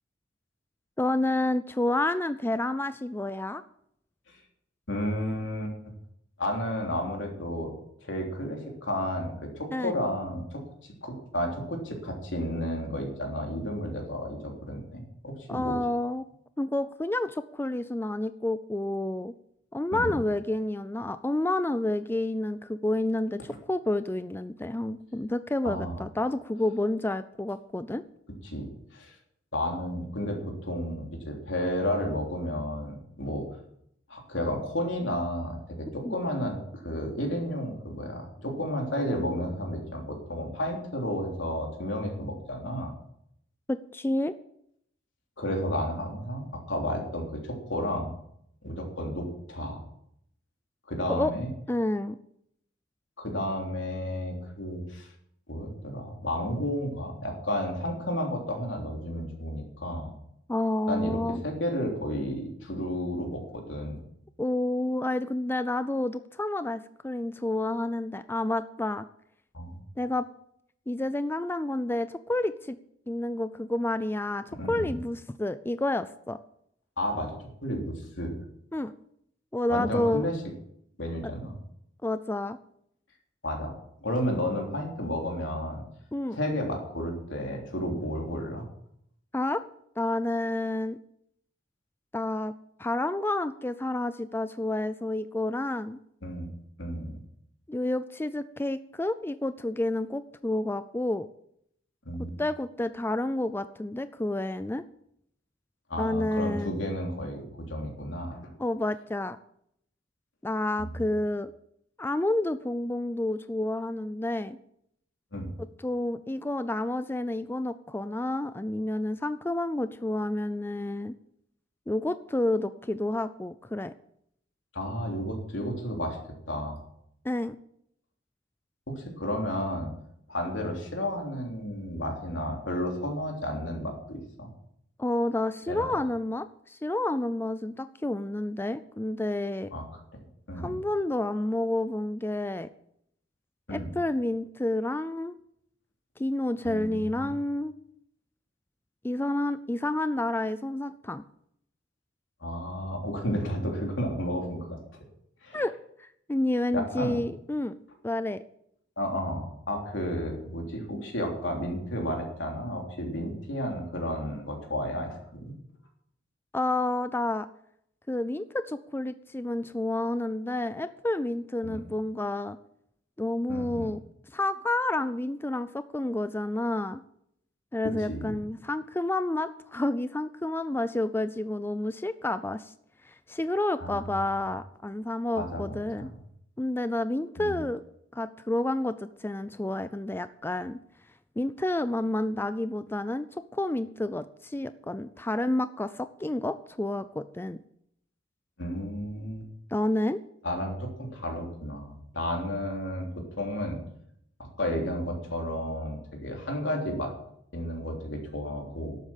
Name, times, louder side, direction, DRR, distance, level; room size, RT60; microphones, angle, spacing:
voice 1, 1.0-3.6 9.7-10.0 15.5-16.2 16.6-19.3 19.7-28.0 36.0-36.1 43.7-44.3 51.1-51.3 51.7-52.2 60.5-61.4 64.4-69.0 70.0-70.3 70.9-72.8 73.1-76.4 78.7-78.9 79.5-80.3 82.0-82.6 86.1-86.4 89.3-89.6 90.0-91.0 92.1-92.5 92.8-96.0 97.7-101.3 102.4-104.8 106.0-106.7 108.6-109.4 110.4-111.5 112.0-114.6 115.8-121.1 121.9-123.9 127.2-127.6 135.0-139.7 140.6-142.7 143.7-145.4 146.2-147.7 149.0-151.2 155.5-155.7 156.0-157.7 158.0-158.4 166.5-167.5 168.1-172.6 173.2-174.0 174.3-177.0 177.7-182.7 183.0-186.1 186.6-187.8 188.1-190.8 191.4-197.6 199.7-200.2, left 1 dB, 10° left, 12 dB, 0.4 m, -29 dB
voice 2, 4.9-5.9 6.4-7.7 8.0-10.6 11.0-15.8 19.9-20.2 23.5-23.6 25.6-26.0 28.4-29.1 29.5-33.5 34.1-42.9 45.4-48.1 48.6-49.8 50.9-51.5 53.2-55.1 55.5-60.1 60.9-64.0 69.5-69.8 74.5-75.0 77.0-78.3 79.7-80.4 81.0-81.6 83.4-83.7 84.0-85.8 86.3-88.6 96.2-96.5 96.8-97.2 102.0-102.3 105.9-108.4 110.8-111.1 115.3-115.5 124.7-126.2 126.5-126.8 128.9-129.9 130.3-134.5 135.7-135.9 139.7-139.8 140.1-140.2 140.5-140.7 143.7-143.9 146.6-147.3 152.4-154.8 155.4-155.6 156.7-157.1 159.0-165.6 171.6-171.8 173.5-173.9 177.8-178.3 183.8-184.4 185.3-186.1 187.4-187.6 198.6-199.5 200.4-203.8 204.4-207.1 207.5-209.0, equal, 80° left, 1 dB, 3.4 m, -32 dB
12.0 x 8.5 x 7.3 m, 0.72 s
head